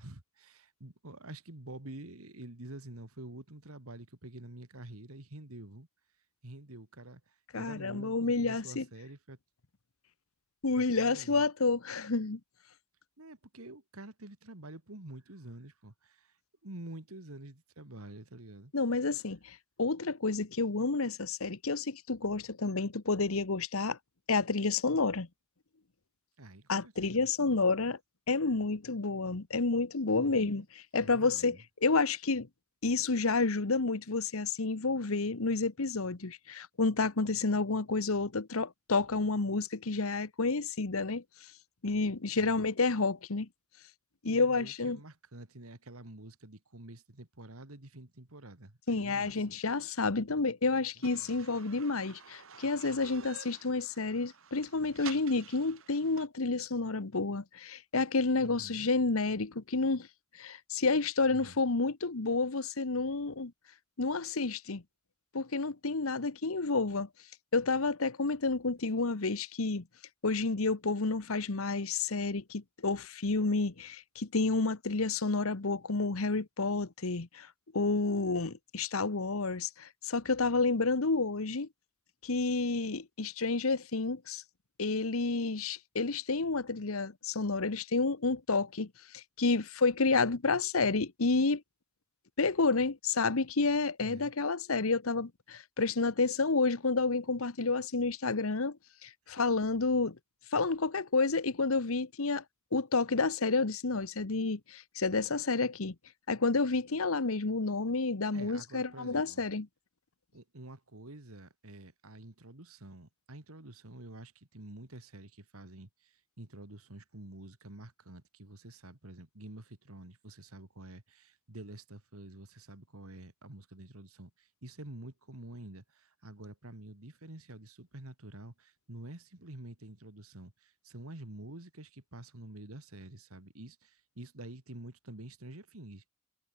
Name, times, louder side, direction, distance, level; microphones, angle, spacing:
voice 1, 0.0-5.9 6.4-7.2 7.5-9.4 10.8-11.4 13.2-16.3 16.6-18.7 26.4-27.6 30.1-30.6 31.0-31.6 42.4-42.6 44.2-49.3 51.2-51.4 58.4-58.9 61.3-61.5 82.7-82.9 94.0-94.3 108.3-109.4 110.3-136.0, right 1 dB, 85° right, 2.5 m, -48 dB
voice 2, 7.5-8.8 10.6-12.4 18.7-24.0 24.3-25.3 26.7-28.0 28.3-32.5 32.8-41.2 41.8-43.5 44.2-45.0 48.9-60.1 60.4-63.5 64.0-64.8 65.3-67.1 67.5-69.8 70.2-77.5 77.7-81.7 82.2-84.4 84.8-91.6 92.4-98.8 99.0-100.2 100.5-102.4 102.7-105.9 106.3-109.7, left 3 dB, 75° left, 1.2 m, -30 dB
sound 1, 51.0-56.3, right 7 dB, 65° right, 2.4 m, -50 dB
head